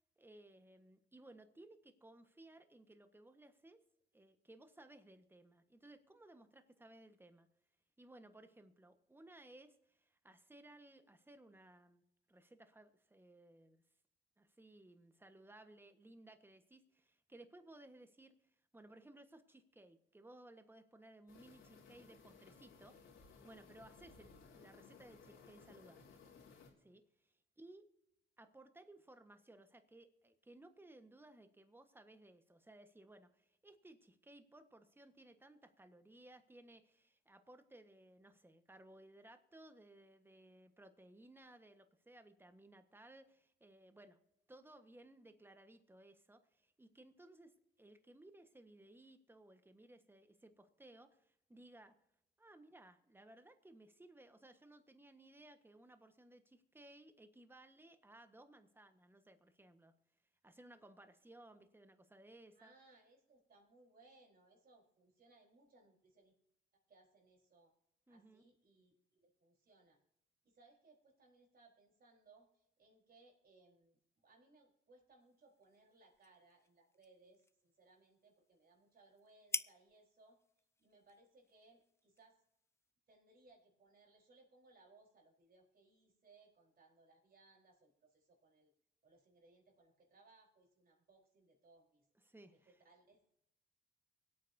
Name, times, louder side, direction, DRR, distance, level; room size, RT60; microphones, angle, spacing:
voice 1, 0.2-3.8 4.1-7.5 8.0-12.0 12.3-13.8 14.4-26.2 26.8-27.9 28.4-44.2 44.5-52.0 52.4-59.9 60.4-62.7 68.1-68.4 92.3-92.7, right 1 dB, 10° right, 8 dB, 1.3 m, -60 dB
sound 1, 21.3-26.7, left 5 dB, 85° left, 3.0 m, -60 dB
voice 2, 62.5-66.3 66.9-67.7 68.1-70.0 70.4-80.4 80.8-82.4 83.1-88.7 89.0-92.1 92.7-93.2, right 3 dB, 50° right, 0 dB, 4.2 m, -67 dB
sound 2, 75.2-82.9, left 3 dB, 15° left, 0.3 m, -50 dB
24.0 x 8.6 x 2.7 m, 0.79 s
cardioid pair, 90°, 20 cm